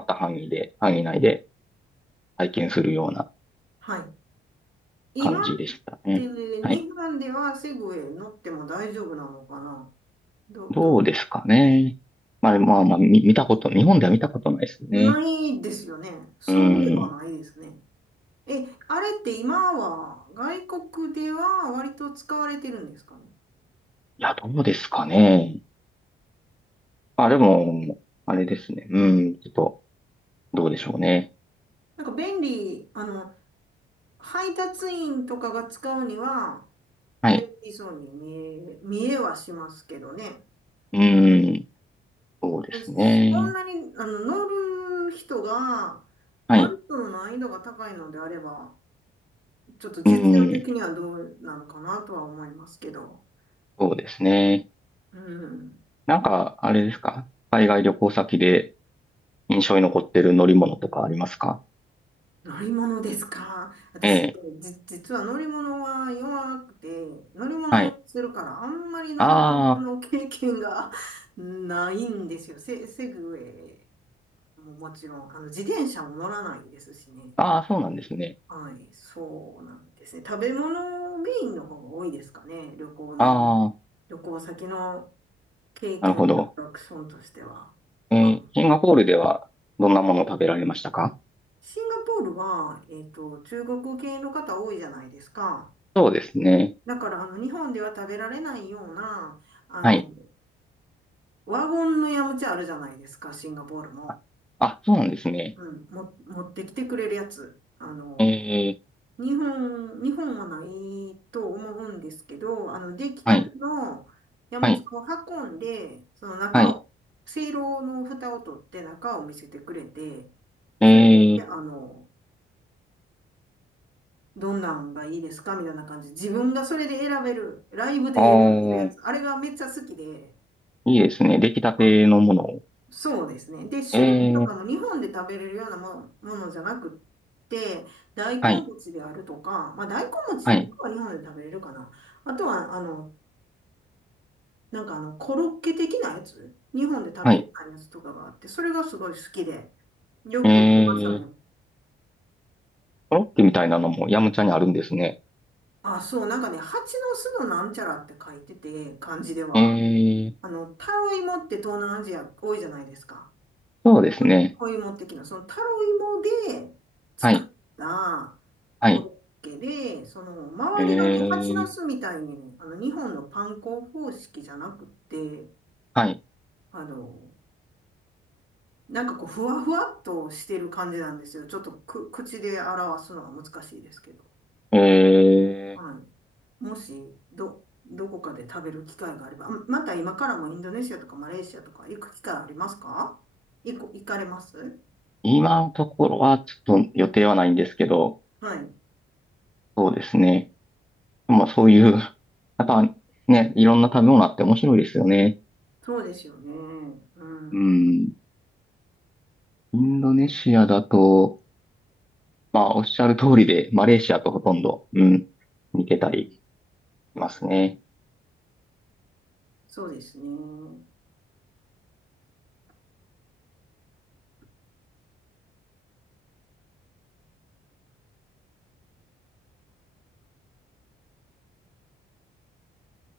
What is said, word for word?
った範囲で、範囲内で体験するような感じでしたね。はい、日本ではセグウェイ乗っても大丈夫なのかな。どう、どうですかね。まあ、まあ、まあ、見、見たこと、日本では見たことないですね。ないですよね。そうではないですね。うん、え、あれって今は外国では割と使われてるんですかね。いや、どうですかね。あ、でも、あれですね。うん、ちょっと、どうでしょうね。なんか便利、あの、配達員とかが使うには、はい。便利そうに見え、見えはしますけどね。うん、そうですそんね。なにあの乗る人が、は乗い。る人の難易度が高いのであれば、ちょっとう実用ん、的にはどうなのかなとは思いますけど。そうですね。うん。なんか、あれですか海外旅行先で印象に残ってる乗り物とかありますか？乗り物ですか。え私、え。じ、実は乗り物は弱くて、乗り物をはい。するからあんまり乗り物あの経験がないんですよ。セ、セグウェイももちろん、あの自転車も乗らないですしね。あ、ああ、そうなんですね。はい、そうなんですね。食べ物メインの方が多いですかね。旅行の、あ旅行先の経あ、なるほ験のアど。トラクションとしては。えあ、ーシンガポールではどんなものを食べられましたか？シンガポールは、えっと、中国系の方多いじゃないですか。そうですね。だからあの日本では食べられないようなあのはい。ワゴンのヤムチャあるじゃないですか、シンガポールも。あ、そうなんですね。うん、も、持ってきてくれるやつ。あえのー、日本、日本はないと思うんですけど、あの出来たてはい。のヤはい。ムチャを運んで、そのはい。中を、せいろの蓋を取って中を見せてくれて、えそれで、ー、あの、どんなんがいいですかみたいな感じで、自分がそれで選べる、ライブであ選べるやつ、あ、あれがめっちゃ好きで、いいですね。出来たあ、てのものを。そうですね。で、種類とえー、かも日本で食べれるようなも、ものじゃなくって、大根はい。餅であるとか、まあ大根餅はい。は日本で食べれるかな。あとは、あの、なんかあの、コロッケ的なやつ、日本で食べれはい。ないやつとかがあって、それがすごい好きで、よえく行きましたー、ね。コロッケみたいなのもヤムチャにあるんですね。あ、そう、なんかね、蜂の巣のなんちゃらって書いてて、漢字でえは。ー、あの、タロイモって東南アジア多いじゃないですか。そうですね。タロイモ的な、そのタロイモで作っはい。たはい。コロッケで、そのえ周りがね、蜂のー、巣みたいにね、あの日本のパン粉方式じゃなくて、はい。あの、なんかこう、ふわふわっとしてる感じなんですよ。ちょっとく口で表すのは難しいですけど。えー、はい。もし、ど、どこかで食べる機会があれば、ままた今からもインドネシアとかマレーシアとか行く機会ありますか？行こ、行かれます？今のところはちょっと予定はないんですけど、はい。そうですね。まあそういう、やっぱね、いろんな食べ物あって面白いですよね。そうですよね。ううん。ん。インドネシアだと、まあおっしゃる通りで、マレーシアとほとんど、うん、似てたりしますね。そうですね。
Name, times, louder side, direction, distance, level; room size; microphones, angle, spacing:
voice 1, 0.0-1.4 2.4-3.2 5.2-5.7 6.0-6.2 6.6-6.8 10.7-11.9 12.4-15.1 16.5-17.1 24.2-25.6 27.2-27.9 28.3-29.7 30.5-31.3 37.2-37.4 40.9-41.6 42.4-43.5 46.5-46.7 50.0-50.6 53.8-54.6 56.1-57.2 57.5-58.7 59.5-61.6 64.0-64.3 67.7-67.9 69.2-69.8 77.4-78.3 83.2-83.7 86.0-86.5 88.1-89.4 89.8-91.1 96.0-96.7 99.8-100.0 104.6-105.5 108.2-108.7 113.3-113.4 114.6-114.8 116.5-116.7 120.8-121.4 128.2-128.9 130.9-132.6 133.9-134.5 138.4-138.6 140.5-140.6 147.2-147.4 150.4-151.2 153.1-155.1 159.5-160.3 163.8-164.5 167.2-167.4 168.8-169.0 170.8-171.7 176.0-176.2 184.7-185.8 195.2-196.4 196.7-198.1 199.8-200.4 201.3-202.1 202.6-202.9 203.3-205.3 207.5-208.1 209.7-211.3 212.5-215.2 215.7-216.3 217.2-217.7, left 1 dB, 5° left, 0.4 m, -18 dB
voice 2, 5.1-5.6 6.1-9.9 10.5-11.0 14.9-17.8 18.5-23.3 32.0-33.3 34.2-36.6 37.3-40.4 42.7-46.0 46.5-48.7 49.8-53.2 55.1-55.8 62.4-73.7 74.6-77.3 78.5-83.5 84.1-85.1 85.8-86.2 86.6-87.7 88.2-88.3 91.6-95.7 96.9-100.0 101.5-104.2 105.6-107.5 107.8-108.4 109.2-114.0 114.5-116.7 117.3-120.3 120.9-122.0 124.4-128.4 128.7-130.3 131.8-131.9 132.9-137.0 137.5-143.1 144.7-149.7 150.2-151.3 155.8-159.7 160.4-163.3 164.2-166.7 167.2-167.4 167.8-168.3 168.9-169.1 169.4-175.5 176.7-177.3 178.9-184.2 185.8-186.0 186.6-187.6 187.8-193.2 193.6-194.8 198.4-198.7 205.8-207.7 219.7-220.8, right 2 dB, 65° right, 4.4 m, -31 dB
11.5 x 5.5 x 3.2 m
cardioid pair, 90°, 20 cm